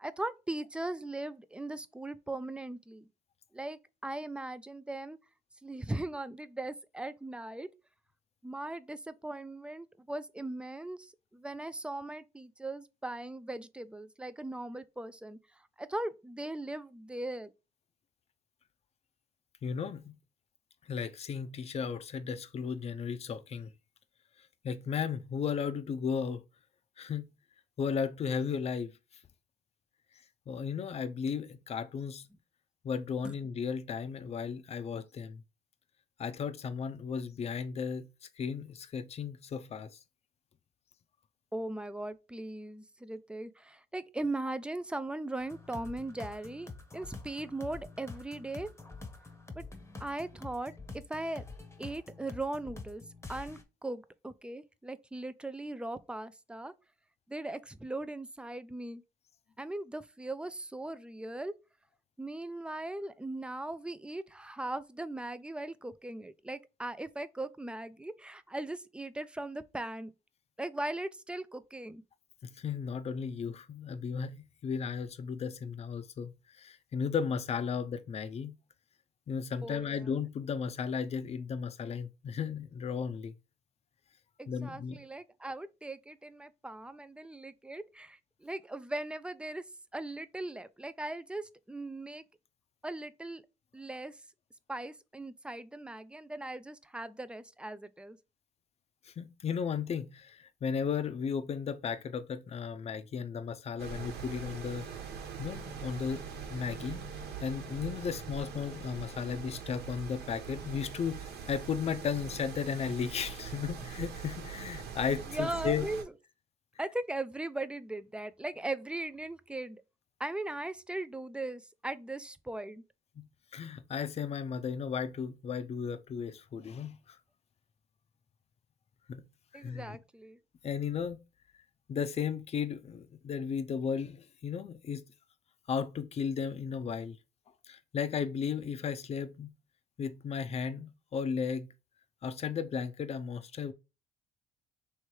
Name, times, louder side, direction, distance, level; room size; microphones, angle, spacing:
voice 1, 0.0-3.1 3.5-5.2 5.6-7.7 8.4-15.4 15.8-17.5 33.2-33.3 41.5-46.7 46.9-48.7 49.5-49.6 50.0-51.4 51.8-53.0 53.3-56.7 57.3-59.0 59.6-61.6 62.2-70.1 70.6-72.0 79.6-80.0 84.4-89.6 89.9-92.2 92.8-93.4 93.7-94.2 94.7-98.2 115.3-116.1 116.8-119.8 120.2-122.8 129.5-130.4, right 2 dB, 5° right, 0.4 m, -39 dB
voice 2, 19.6-20.1 20.9-23.7 24.4-26.4 27.0-27.3 27.8-28.9 30.5-32.3 32.8-35.4 36.2-40.0 72.4-78.5 79.3-83.3 84.5-85.0 99.0-104.9 105.4-107.0 107.4-115.9 123.2-123.3 123.5-127.2 129.1-129.2 129.5-130.0 130.6-131.2 131.9-135.0 135.7-137.2 137.7-139.5 140.0-141.7 142.2-143.7, left 6 dB, 40° left, 0.6 m, -35 dB
sound 1, 45.4-53.6, left 3 dB, 15° left, 0.9 m, -47 dB
sound 2, 103.8-116.0, right 7 dB, 70° right, 1.2 m, -43 dB
3.2 x 3.2 x 4.5 m
cardioid pair, 110°, 17 cm